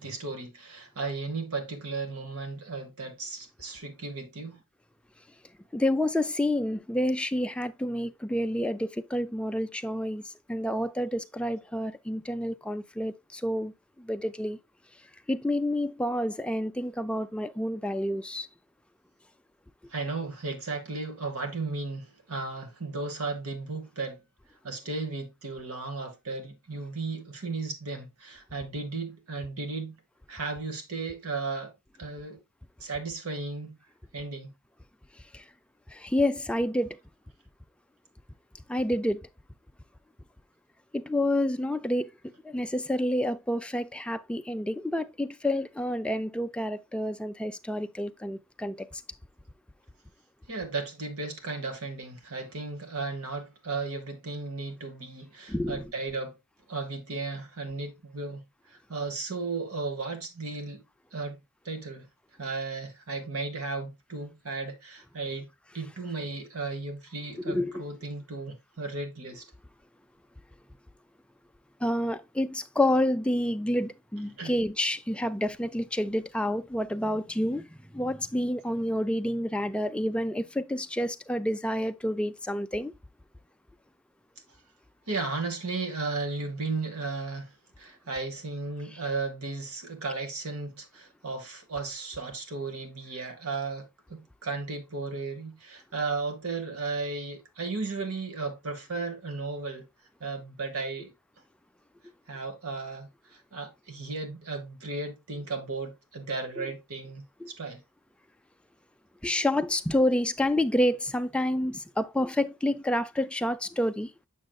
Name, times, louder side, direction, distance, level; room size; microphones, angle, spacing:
voice 1, 0.0-4.6 19.9-24.2 24.6-29.9 30.3-31.7 32.0-32.4 32.8-33.8 34.1-34.5 50.5-56.4 56.7-60.8 61.1-61.4 61.6-62.1 62.4-65.5 65.7-69.4 74.4-74.6 85.1-99.8 100.2-101.1 102.3-107.8, right 3 dB, 70° right, 1.4 m, -35 dB
voice 2, 5.7-14.6 15.3-18.5 35.3-35.4 35.9-37.0 38.7-39.3 40.9-42.1 42.4-49.0 55.5-55.8 67.4-67.8 71.8-82.9 106.6-106.7 107.4-107.5 109.2-114.1, left 1 dB, 5° left, 0.4 m, -29 dB
7.6 x 6.2 x 2.3 m
head